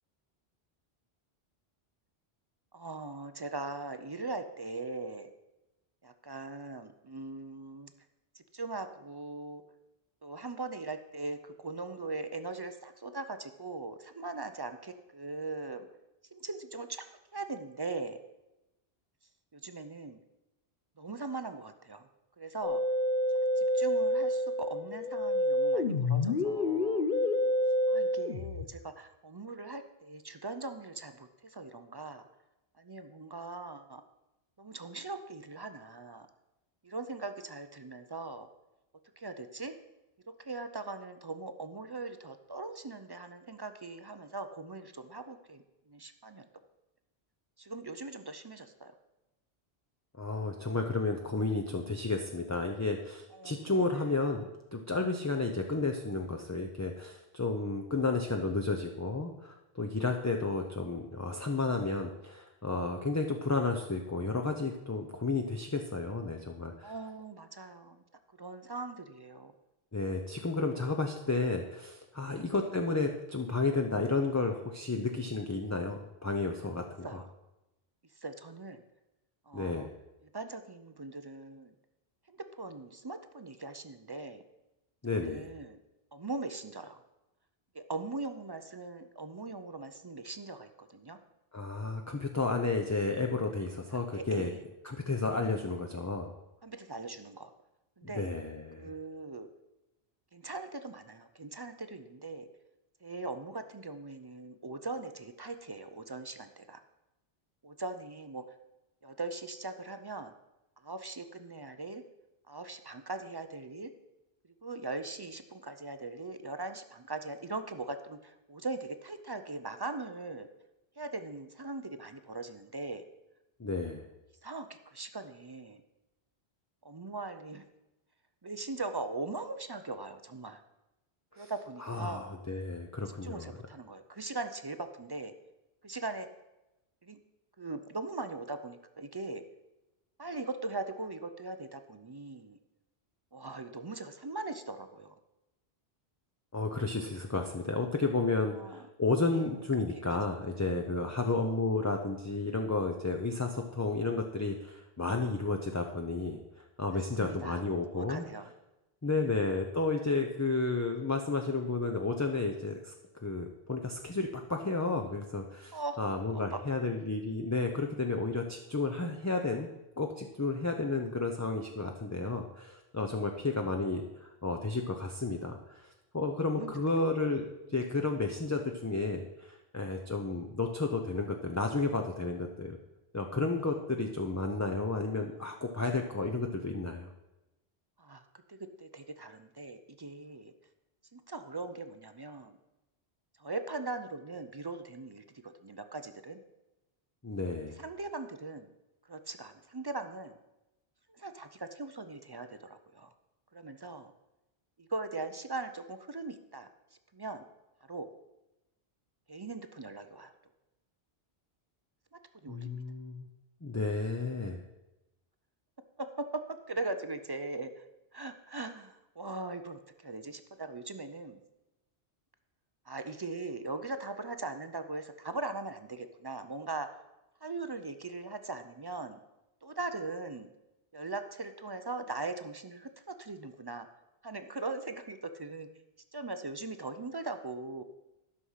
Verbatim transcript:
어 제가 일을 할 때 약간 음 집중하고 또 한 번에 일할 때 그 고농도의 에너지를 싹 쏟아 가지고 산만하지 않게끔 심층 집중을 쫙 해야 되는데 요즘에는 너무 산만한 것 같아요. 그래서 쫙 집중을 할 수가 없는 상황이 너무 많이 벌어져서 아 이게 제가 업무를 할 때 주변 정리를 잘 못해서 이런가 아니면 뭔가 '너무 정신없게 일을 하나.' 이런 생각이 잘 들면서 '어떻게 해야 되지? 이렇게 하다가는 너무 업무 효율이 더 떨어지는데.' 하는 생각이 하면서 고민을 좀 하고 있는 시간이었던 것 같아요. 지금 요즘에 좀 더 심해졌어요. 아 정말 그러면 고민이 좀 되시겠습니다. 이게 어 집중을 네. 하면 좀 짧은 시간에 이제 끝낼 수 있는 것을 이렇게 좀 끝나는 시간도 늦어지고 또 일할 때도 좀 어 산만하면 어 굉장히 좀 불안할 수도 있고 여러 가지 또 고민이 되시겠어요. 네 정말. 어 맞아요. 딱 그런 상황들이에요. 네. 지금 그럼 작업하실 때 '아 이것 네. 때문에 좀 방해된다.' 이런 걸 혹시 느끼시는 게 있나요? 방해 요소 같은 있어요. 거? 있어요. 저는 어 네. 일반적인 분들은 핸드폰, 스마트폰 얘기하시는데 네네. 저는 업무 메신저요. 이게 업무용으로만 쓰는 업무용으로만 쓰는 메신저가 있거든요. 아 컴퓨터 안에 이제 앱으로 돼 있어서 아 예예. 그게 컴퓨터에서 알려주는 거죠? 컴퓨터에서 알려주는 거. 근데 네. 그 괜찮을 때도 많아요. 괜찮을 때도 있는데 제 업무 같은 경우에는 오전에 되게 타이트해요, 오전 시간대가. 오전에 뭐 여덟 시에 시작을 하면 아홉 시에 끝내야 할 일, 아홉 시 반 까지 해야 될 일, 그리고 열 시 이십 분까지 해야 될 일, 열한 시 반 까지 해야 이렇게 뭐가 좀 오전이 되게 타이트하게 마감을 해야 되는 상황들이 많이 벌어지는데 네. 이상하게 그 시간에 업무할 일 메신저가 어마무시하게 와요 정말. 그러다 보니까 아 네. 집중을 잘 그렇군요. 못하는 거예요. 그 시간이 제일 바쁜데 그 시간에 리 그 너무 많이 오다 보니까 이게 빨리 이것도 해야 되고 이것도 해야 되다 보니 와 이거 너무 제가 산만해지더라고요. 어 그러실 수 있을 것 같습니다. 어떻게 보면 어 오전 어떻게 해야 되지? 중이니까 이제 그 하루 업무라든지 이런 거 이제 의사소통 이런 것들이 많이 이루어지다 보니 어 메신저가 또 많이 맞습니다. 오고 정확하세요. 네네. 또 이제 그 말씀하시는 분은 오전에 이제 스 그 보니까 스케줄이 빡빡해요. 그래서 어 아 너무 뭔가를 해야 될 빡빡해. 일이 네 그렇기 때문에 오히려 집중을 하 해야 되는 꼭 집중을 해야 되는 그런 상황이신 것 같은데요. 어 정말 피해가 많이 어 되실 것 같습니다. 어 그러면 너무 힘들어요. 그거를 이제 그런 메신저들 중에 에 좀 놓쳐도 되는 것들 나중에 봐도 되는 것들 어 그런 것들이 좀 많나요? 아니면 '아 꼭 봐야 될 거.' 이런 것들도 있나요? 아 그때그때 되게 다른데 이게 진짜 어려운 게 뭐냐면 저의 판단으로는 미뤄도 되는 일들이거든요, 몇 가지들은. 근데 네. 상대방들은 그렇지가 않아요. 상대방은 항상 자기가 최우선이 돼야 되더라고요. 그러면서 이거에 대한 시간을 조금 흐름이 있다 싶으면 바로 개인 핸드폰 연락이 와요 또. 스마트폰이 울립니다. 음. 네. 그래 가지고 이제 '와 이걸 어떻게 해야 되지?' 싶다가 요즘에는 '아 이게 여기서 답을 하지 않는다고 해서 답을 안 하면 안 되겠구나. 뭔가 사유를 얘기를 하지 않으면 또 다른 연락체를 통해서 나의 정신을 흐트러뜨리는구나.' 하는 그런 생각이 또 드는 시점이어서 요즘이 더 힘들다고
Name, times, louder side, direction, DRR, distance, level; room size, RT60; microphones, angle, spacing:
voice 1, 2.7-5.3 6.0-7.9 8.5-9.6 10.2-15.9 16.3-18.2 19.5-20.2 21.0-22.1 22.4-22.8 23.6-27.0 27.9-32.2 32.8-34.0 34.6-36.3 36.8-38.5 39.2-39.7 40.3-46.5 47.6-48.9 53.3-54.2 66.8-68.0 68.4-69.5 72.3-72.4 77.0-77.3 78.2-78.8 79.5-79.9 80.3-81.7 82.3-84.4 85.1-85.8 86.1-87.0 87.7-91.2 94.1-94.6 96.6-97.5 98.0-98.3 98.8-99.5 100.3-102.5 103.0-106.8 107.6-108.4 109.0-110.3 110.8-112.0 112.5-113.9 114.6-120.5 121.0-123.0 124.4-125.8 126.8-127.6 128.4-130.6 131.4-132.3 133.2-135.3 135.8-136.3 137.0-137.2 137.6-139.4 140.2-142.6 143.3-145.1 148.6-148.8 149.3-149.6 149.9-150.0 151.2-151.4 157.2-157.6 157.9-158.5 159.1-159.2 165.7-166.0 166.3-166.6 176.5-176.7 188.0-190.5 191.1-192.6 193.4-196.4 197.8-198.7 199.1-200.4 201.1-203.1 203.5-204.1 204.8-206.7 207.1-207.4 207.9-208.1 209.3-210.3 212.4-212.8 216.0-216.4 216.7-217.7 218.1-221.4 222.9-226.9 227.4-229.2 229.6-230.5 230.9-233.9 234.2-235.7 236.1-237.8, right 3 dB, 30° right, 9 dB, 0.4 m, -40 dB
Musical instrument, 22.6-28.7, left 1 dB, 60° left, 0.9 m, -28 dB
voice 2, 50.2-54.4 54.7-66.9 69.9-77.2 79.5-79.9 85.0-85.5 91.5-94.5 94.8-96.3 98.0-98.9 123.6-124.0 131.3-131.5 131.8-133.5 146.5-158.2 159.0-162.9 163.2-169.7 170.0-175.8 176.1-177.5 177.7-182.8 183.1-187.1 197.2-197.8 212.5-213.3 213.6-214.6, left 3 dB, 20° left, 3 dB, 0.5 m, -32 dB
11.5 x 6.3 x 5.7 m, 0.95 s
omnidirectional pair, 1.1 m